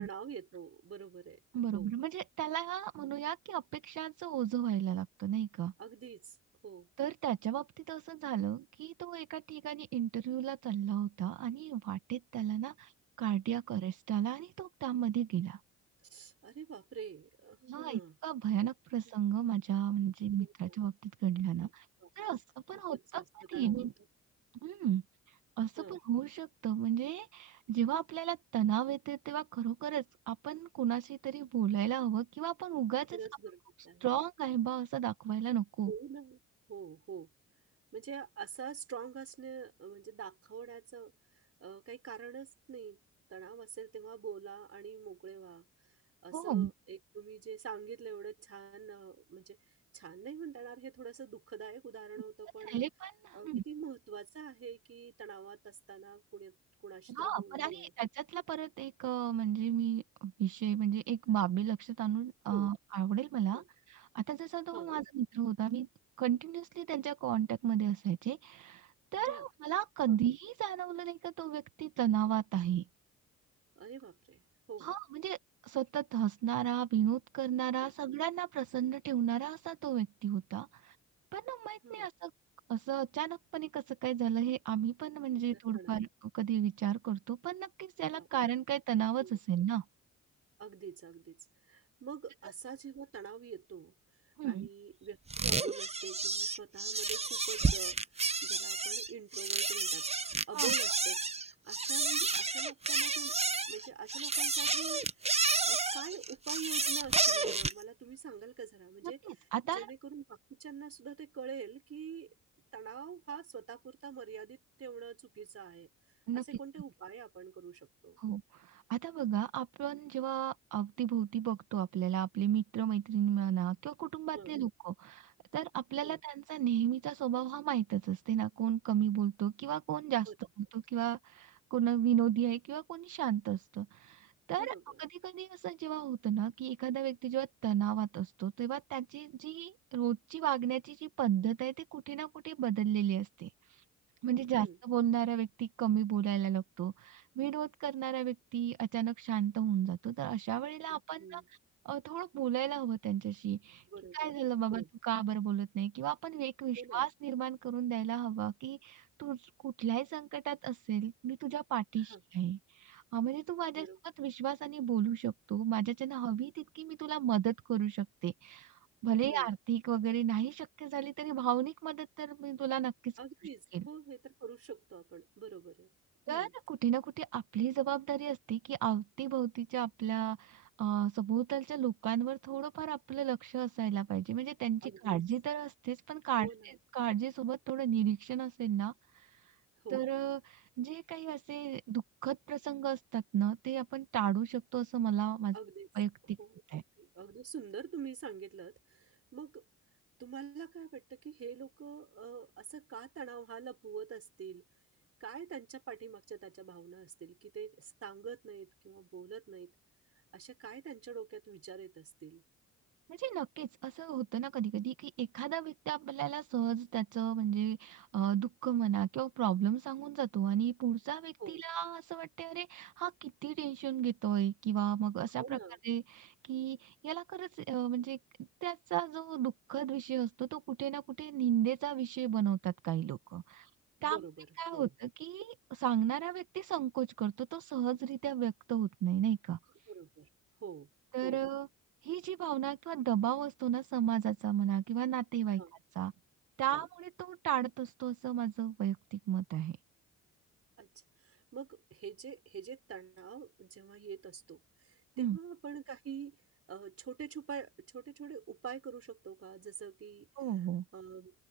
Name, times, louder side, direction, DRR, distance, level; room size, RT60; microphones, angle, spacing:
voice 1, 0.0-1.4 1.7-1.9 5.8-6.4 6.6-6.9 16.0-18.2 19.1-19.2 20.4-20.8 21.6-21.7 22.0-22.1 22.9-23.2 23.5-23.9 25.8-26.0 33.1-33.6 33.8-34.1 35.9-36.4 36.7-37.3 37.9-41.1 41.6-43.0 43.3-45.6 46.2-49.6 49.9-52.8 53.3-56.5 56.8-57.9 62.5-62.7 63.5-63.7 64.7-65.0 69.2-69.4 70.1-70.2 73.8-74.4 74.7-74.9 77.8-77.9 81.8-82.1 85.4-86.0 88.1-88.3 89.2-89.4 90.6-91.4 91.7-93.9 94.4-100.0 100.5-101.2 101.4-103.3 103.7-112.3 112.7-115.9 116.3-118.2 124.3-124.7 126.0-126.2 130.3-130.4 134.5-135.0 144.5-144.8 151.2-151.5 153.9-154.3 154.7-154.9 156.7-157.0 162.1-162.2 163.7-164.0 169.2-169.5 173.2-175.9 176.3-176.5 184.8-185.2 186.4-186.8 189.8-190.0 195.5-195.9 196.4-199.6 200.2-204.6 205.2-209.7 210.3-212.4 221.4-221.6 225.4-225.8 234.0-234.5 234.7-234.9 239.9-240.3 240.6-240.9 241.2-241.4 245.6-245.7 246.7-246.9 250.8-250.9 251.2-254.6 254.8-256.4 256.7-260.3 260.9-261.3, right 7 dB, 50° right, 5.8 m, -46 dB
voice 2, 1.5-5.7 7.0-12.9 13.2-15.6 17.7-21.9 22.2-23.9 24.6-25.0 25.3-33.2 34.0-35.9 46.3-46.7 52.6-53.6 57.1-63.6 63.9-65.9 66.2-72.8 74.8-75.4 75.6-81.0 81.3-82.3 82.7-89.8 94.4-94.7 100.5-100.7 109.0-109.9 116.3-116.4 118.2-130.3 130.6-143.8 144.2-151.6 151.8-153.8 154.1-163.9 164.2-173.2 173.7-173.8 176.3-189.5 189.9-195.6 195.9-196.4 196.7-196.8 213.1-225.6 225.8-228.2 228.6-233.7 234.0-234.2 234.6-239.6 241.1-241.7 242.0-245.6 245.9-246.1 246.6-249.8 255.2-255.4 260.4-260.8, right 11 dB, 75° right, 1.5 m, -34 dB
sound 1, 95.3-107.8, right 4 dB, 20° right, 1.0 m, -31 dB
open air
cardioid pair, 90°, 30 cm